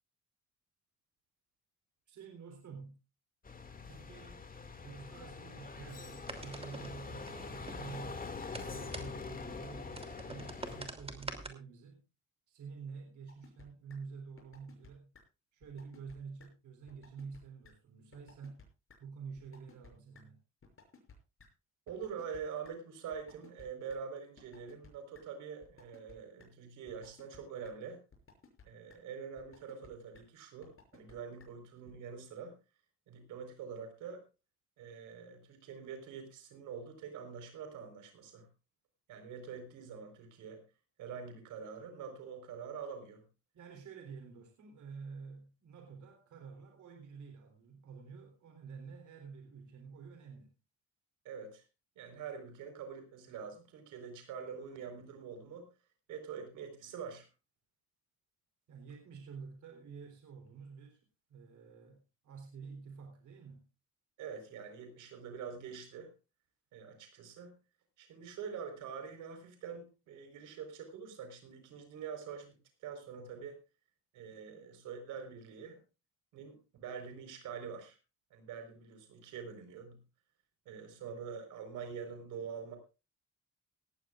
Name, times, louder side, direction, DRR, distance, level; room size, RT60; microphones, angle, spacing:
voice 1, 2.1-3.0 3.9-4.5 4.8-12.0 12.5-15.1 15.5-18.6 19.0-20.4 43.5-50.6 58.7-63.7, right 5 dB, 70° right, 3 dB, 3.7 m, -49 dB
sound 1, 3.4-10.9, left 4 dB, 30° left, 2.3 m, -45 dB
sound 2, 6.2-11.5, right 2 dB, 20° right, 3.0 m, -47 dB
sound 3, 13.3-13.7 13.9-14.0 14.4-14.9 15.1-15.2 15.6-16.2 16.4-16.5 16.9-17.4 17.6-17.7 18.1-18.6 18.9-19.0 19.4-19.9 20.2-20.3 20.6-21.1 21.4-21.5 21.9-22.7 23.1-24.0 24.4-24.9 25.1-25.2 25.6-26.1 26.4-26.5 26.9-27.4 27.6-27.7 28.1-28.6 28.9-29.0 29.4-29.9 30.1-30.2 30.6-31.1 31.4-31.5 31.9-32.0, left 6 dB, 45° left, 6.3 m, -57 dB
voice 2, 21.9-28.0 28.6-32.5 33.1-34.2 34.8-38.5 39.1-40.6 41.0-43.2 51.2-51.6 52.0-55.7 56.1-57.3 64.2-66.1 66.7-67.5 68.0-72.5 72.8-73.6 74.1-75.8 76.3-78.0 78.3-80.0 80.6-82.8, right 6 dB, 90° right, 7 dB, 4.5 m, -45 dB
18.5 x 14.5 x 2.5 m, 0.29 s
cardioid pair, 90°, 30 cm